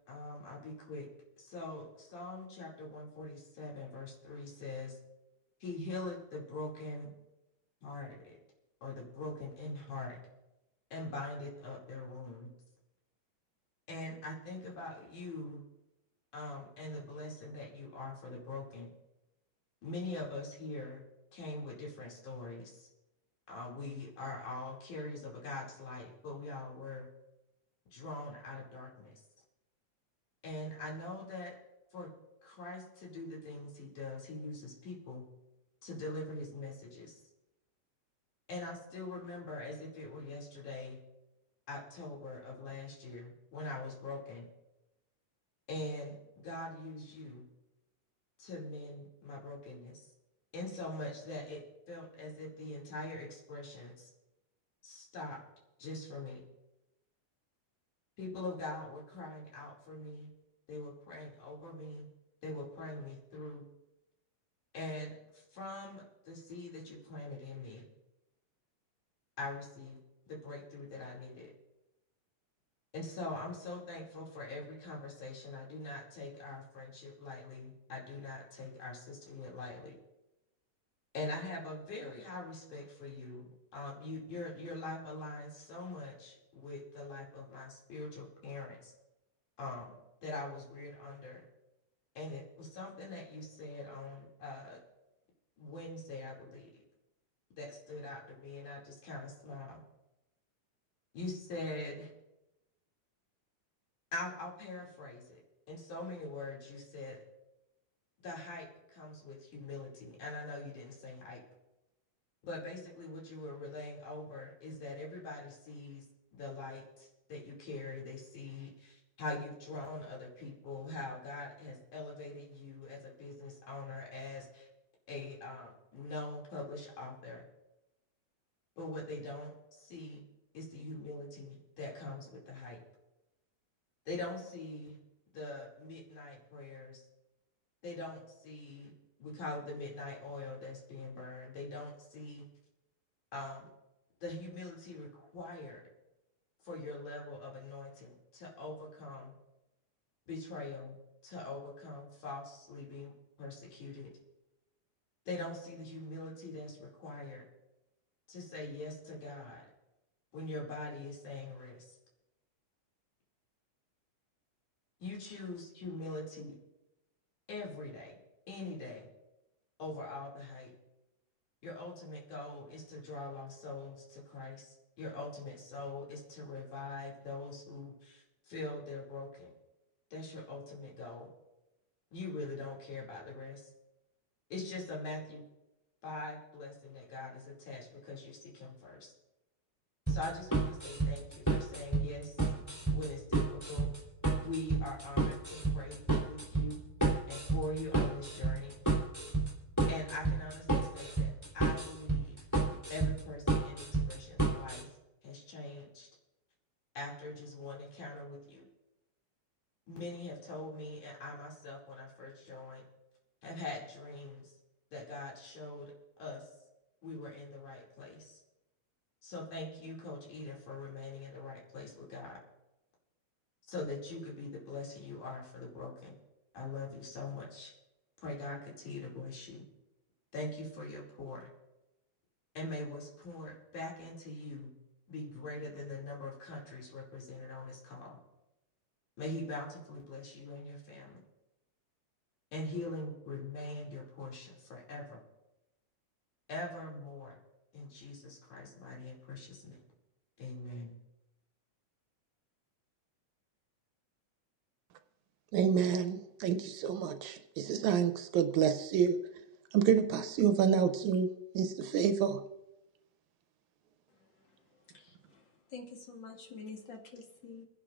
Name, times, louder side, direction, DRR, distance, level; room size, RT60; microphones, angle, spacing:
voice 1, 0.1-1.1 1.4-5.0 5.6-7.1 7.8-8.4 8.8-10.2 10.9-12.5 13.9-15.6 16.3-18.9 19.8-21.0 21.3-22.9 23.5-27.1 27.9-29.1 30.4-31.6 31.9-32.1 32.4-35.3 35.8-37.2 38.5-41.0 41.7-44.5 45.7-47.4 48.4-50.1 50.5-51.6 51.9-54.1 54.8-55.4 55.8-56.4 58.2-60.3 60.7-62.1 62.4-63.6 64.7-67.8 69.4-70.0 70.3-71.5 72.9-80.0 81.1-88.9 89.6-91.4 92.2-94.8 95.6-96.8 97.6-99.8 101.1-102.1 104.1-105.4 105.7-107.2 108.2-111.4 112.4-116.1 116.3-124.7 125.1-127.4 128.8-130.2 130.5-132.8 134.1-135.0 135.3-137.0 137.8-138.9 139.2-142.4 143.3-143.7 144.2-145.8 146.6-149.3 150.3-151.0 151.2-153.1 153.4-154.1 155.3-157.5 158.3-159.7 160.3-162.0 165.0-166.6 167.5-168.2 168.5-169.1 169.8-170.7 171.6-179.5 180.1-181.3 182.1-183.7 184.5-185.4 186.0-189.1 190.1-192.4 192.9-193.9 194.4-196.8 197.3-198.7 199.9-202.4 202.9-205.0 205.2-206.1 207.0-208.7 209.9-212.8 213.4-214.5 214.9-215.9 216.2-216.5 217.0-218.4 219.2-222.4 223.7-226.2 226.5-227.7 228.2-229.7 230.3-231.5 232.6-234.7 235.1-238.2 239.2-241.2 242.5-245.2 246.5-247.4 247.7-249.8 250.4-251.0, left 2 dB, 80° left, -2 dB, 4.1 m, -43 dB
sound 1, 190.1-204.8, right 3 dB, 5° left, 2.9 m, -31 dB
voice 2, 255.5-259.2 259.7-262.4, right 7 dB, 85° right, 9 dB, 2.0 m, -28 dB
voice 3, 264.1-264.5 264.9-267.6, left 4 dB, 50° left, 2 dB, 1.6 m, -48 dB
28.0 x 10.5 x 2.5 m, 0.95 s
omnidirectional pair, 3.5 m